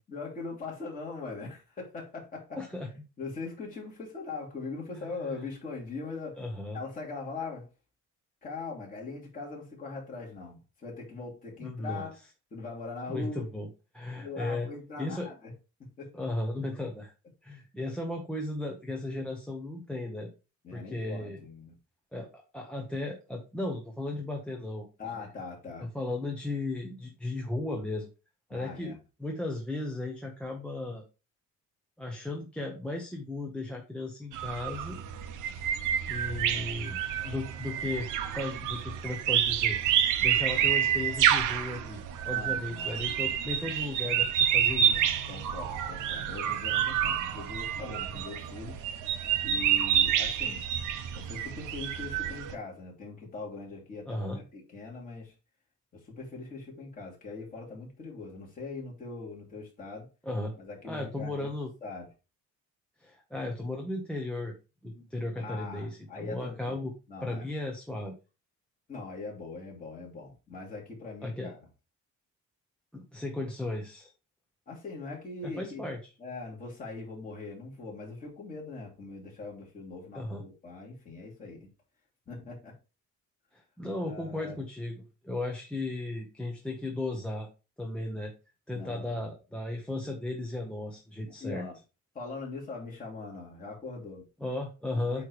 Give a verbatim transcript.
Pior que não passa não, mano. Não sei se contigo funcionava, comigo não funcionava não. Eu me escondia, mas eu- ela Aham. sabe o que ela falava? Calma, galinha de casa não se corre atrás, não. Você vai ter que voltar, ter que entrar, Nossa, tu não vai morar na rua, muito bom. não vou É, entrar isso, nada. aham, não vai entrar. E essa é uma coisa da- que essa geração não tem, né? É, nem pode. Porque é, a- até. a- não, não tô falando de bater, não. Ah, tá, tá. Tô falando de, de, de rua mesmo. É Ah, que é. muitas vezes a gente acaba achando que é mais seguro deixar a criança em casa e do, do que faz, do que, como é que pode dizer? Deixar ela ter uma experiência de rua ali. Ah, Obviamente, né? Nem todo, nem todo lugar dá pra você fazer isso. concordo, concordo. Hoje em dia não tem como. Inclusive, eu falando com meus filhos. E, assim, eu sou super feliz que eles ficam em casa, né? Eu tenho um quintal grande aqui, a tamanho é Aham. pequena, mas eu super feliz que eles ficam em casa, que aí fora tá muito perigoso. Eu não sei aí no teu, no teu estado, Aham. mas aqui no Ah, eu Rio tô Grande a gente morando. sabe. Ah, eu tô morando no interior, do interior Ah, catarinense, então aí é eu tranquilo. acabo, Não, pra mim é. é suave. Não, aí é bom, aí é bom, é bom. Mas aqui pra mim, Aqui, é cara, sem condições. assim, não é É, que, faz que parte. é, não vou sair, vou morrer, não vou, mas eu fico com medo, né? Com medo de deixar o meu filho novo na Aham. rua, pá, enfim, é isso aí. Não, eu concordo Ah, contigo. Eu acho que, que a gente tem que dosar também, né? Tentar não, é. dar, dar a infância deles e a nossa, do jeito E ó, certo. falando nisso, ó, me chamando, ó, já acordou. Ó, Vou aham.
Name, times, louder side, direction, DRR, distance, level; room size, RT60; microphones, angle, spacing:
voice 1, 0.1-2.6 3.2-6.4 6.7-7.7 8.4-12.1 12.5-13.4 14.2-15.5 16.0-16.1 20.6-21.7 25.0-25.9 28.5-29.0 36.3-36.6 42.3-43.1 45.3-48.8 49.4-50.6 51.1-55.3 56.1-60.0 60.6-61.5 61.8-62.1 65.4-67.5 68.9-71.6 74.7-75.8 76.2-81.7 82.3-82.7 84.0-84.6 88.7-89.3 91.2-91.8 92.1-94.2 94.9-95.3, left 3 dB, 25° left, -3 dB, 2.7 m, -41 dB
voice 2, 2.6-2.9 4.9-5.5 6.4-6.8 11.6-12.1 13.1-13.7 13.9-14.7 15.0-15.3 16.1-17.1 17.4-20.3 20.7-21.4 22.1-24.9 25.8-28.1 28.5-31.0 32.0-35.0 36.1-37.0 37.2-39.8 40.2-45.1 54.1-54.4 60.2-60.5 60.8-61.7 63.0-64.6 64.8-66.9 67.2-68.2 71.2-71.5 72.9-74.1 75.4-76.0 80.1-80.4 83.5-87.5 87.8-88.3 88.7-91.7 94.4-95.2, left 2 dB, 5° left, 2 dB, 0.8 m, -35 dB
sound 1, 34.3-52.5, right 9 dB, 85° right, 1.0 m, -28 dB
8.3 x 3.2 x 4.8 m, 0.30 s
cardioid pair, 180°, 31 cm